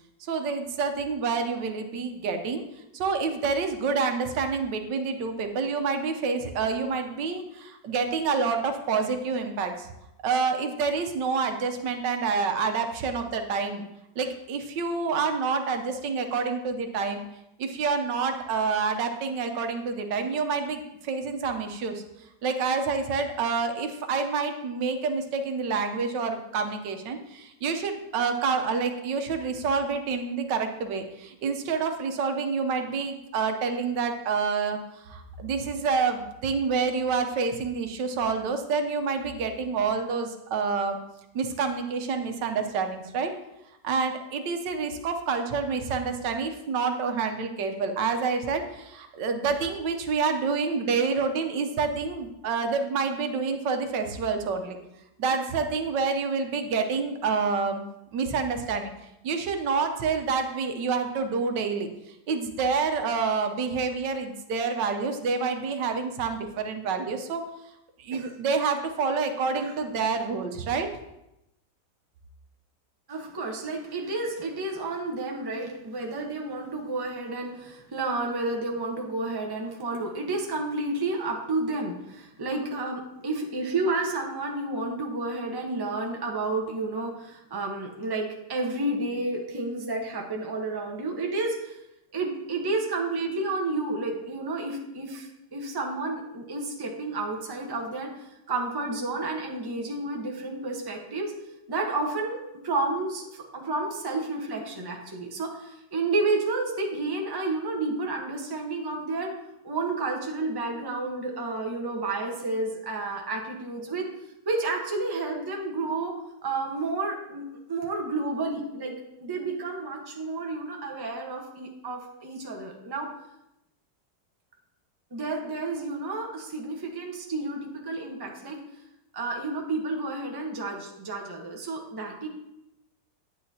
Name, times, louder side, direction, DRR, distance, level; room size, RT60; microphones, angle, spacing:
voice 1, 0.2-2.6 2.9-9.9 10.2-13.8 14.2-17.2 17.6-41.0 41.3-43.3 43.8-54.8 55.2-57.8 58.1-58.9 59.2-67.4 68.0-70.9, right 5 dB, 85° right, 6 dB, 1.5 m, -28 dB
voice 2, 73.1-91.8 92.1-101.3 101.7-109.3 109.6-114.1 114.5-116.1 116.4-123.1 125.1-128.6 129.1-132.3, right 2 dB, 20° right, 1 dB, 0.7 m, -31 dB
9.5 x 8.4 x 2.8 m, 0.88 s
omnidirectional pair, 1.9 m